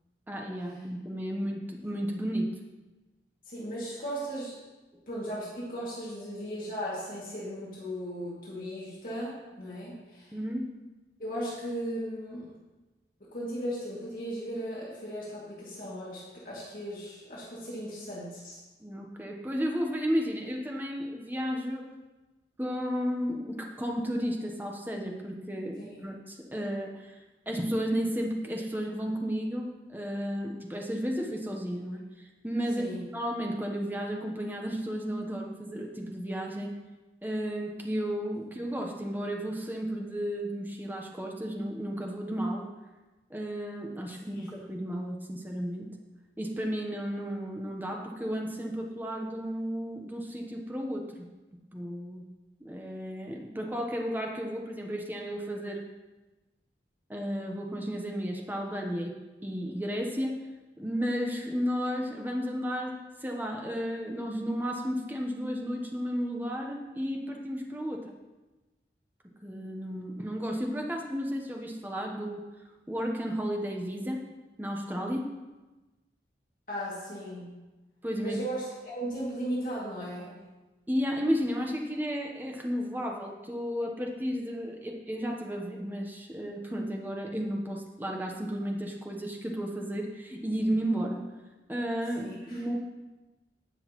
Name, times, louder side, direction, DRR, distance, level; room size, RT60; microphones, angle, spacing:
voice 1, 0.3-2.5 10.3-10.7 18.8-21.9 22.6-27.2 27.5-36.8 37.2-42.7 43.3-45.9 46.4-51.3 51.7-52.2 52.6-55.8 57.1-59.1 59.4-60.4 60.8-68.1 69.4-72.4 72.9-74.2 74.6-75.3 78.0-78.4 80.9-91.2 91.7-92.7, equal, 10° right, 1 dB, 1.0 m, -33 dB
voice 2, 3.5-4.6 5.1-10.3 11.2-12.5 13.3-18.6 25.8-25.9 32.8-33.0 44.3-44.4 76.7-77.5 78.2-80.3 92.1-92.6, equal, 50° left, -6 dB, 2.4 m, -36 dB
17.0 x 6.4 x 3.1 m, 1.1 s
head